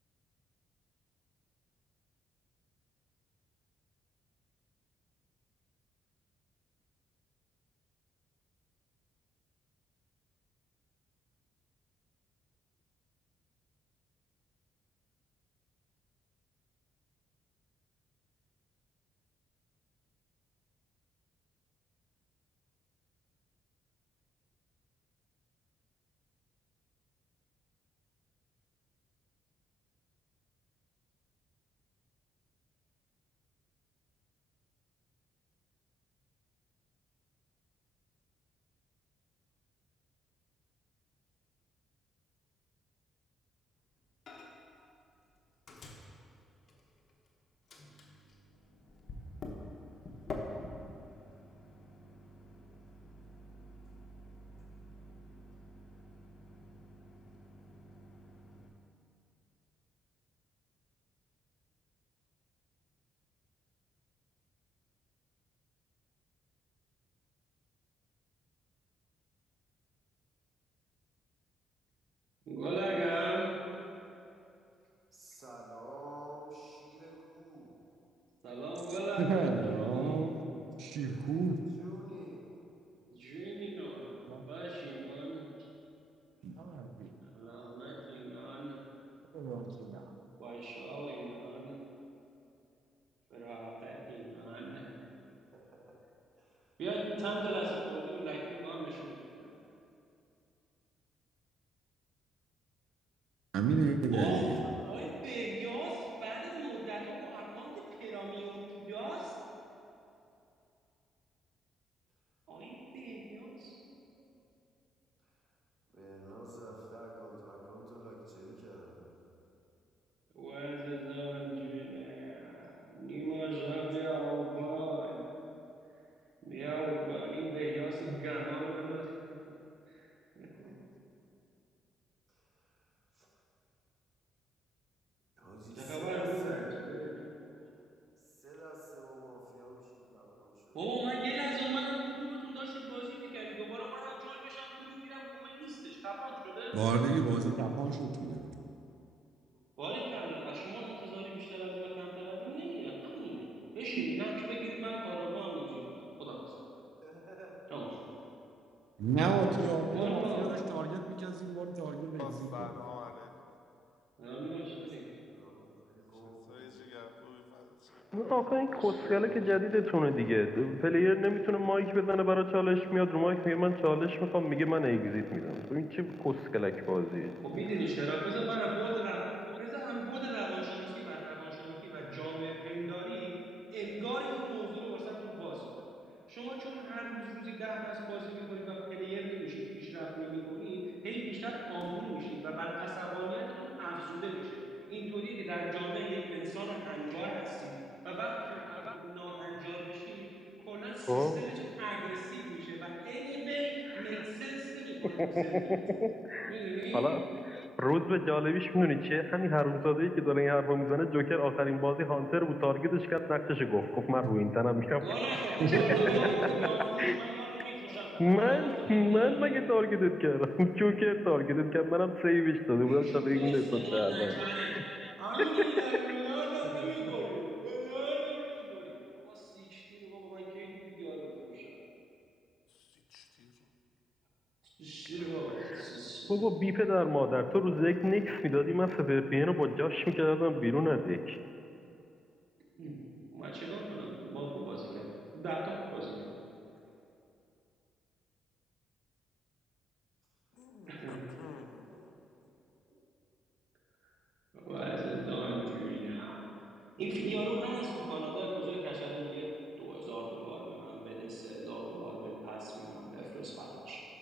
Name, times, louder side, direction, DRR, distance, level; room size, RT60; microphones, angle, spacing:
Microwave oven, 44.3-44.7 45.0-47.3 47.7-58.7, left 1 dB, 50° left, 0.9 m, -48 dB
voice 1, 72.5-73.6 78.4-80.3 83.1-85.5 87.3-88.8 90.4-91.8 93.3-94.9 96.8-99.5 104.1-104.5 104.8-109.3 112.5-113.8 120.3-125.2 126.4-129.1 129.4-129.5 129.9-130.1 130.3-130.7 135.8-137.1 140.7-146.8 149.8-153.5 153.7-156.5 157.7-157.9 159.2-159.4 159.9-160.5 164.2-165.0 168.7-169.3 177.4-179.2 179.6-183.3 183.7-185.8 186.3-194.6 194.9-197.7 198.0-200.3 200.7-206.0 206.5-207.1 215.0-218.1 218.4-219.8 222.8-224.7 225.2-229.0 229.2-231.7 234.8-236.4 242.8-243.0 243.3-245.1 245.3-246.2 250.9-251.2 254.5-256.4 257.0-259.5 259.8-264.0, right 2 dB, 65° right, -3 dB, 1.2 m, -39 dB
voice 2, 75.1-77.7 80.8-82.6 86.4-86.7 95.5-96.1 96.4-96.8 104.6-105.3 115.2-115.3 115.9-119.1 123.2-123.7 124.0-124.2 130.5-130.9 132.3-133.3 135.4-137.7 138.4-140.8 147.7-148.0 157.0-157.6 165.3-166.8 205.3-205.6 206.6-207.1 217.9-218.6 235.1-236.3 244.6-244.8 246.8-247.0 251.9-252.0, right 1 dB, 35° right, -2 dB, 1.4 m, -52 dB
voice 3, 79.2-80.4 80.8-81.6 84.3-84.4 86.4-87.1 89.3-90.0 103.5-104.6 146.7-148.5 154.0-154.1 159.0-162.7 215.6-216.8 226.7-226.9, right 4 dB, 85° right, 6 dB, 0.5 m, -32 dB
voice 4, 162.0-163.5 166.2-168.0 232.7-233.7 250.5-252.0, left 7 dB, 80° left, 7 dB, 0.4 m, -49 dB
voice 5, 168.1-177.3 179.2-179.6 198.8-199.0 201.1-201.4 204.0-204.2 205.0-206.5 206.9-207.2 207.5-215.0 217.0-217.2 217.9-225.1 235.7-235.8 236.3-241.4, left 1 dB, 10° left, 9 dB, 0.4 m, -29 dB
5.8 x 5.6 x 5.0 m, 2.6 s
cardioid pair, 90°, 0 cm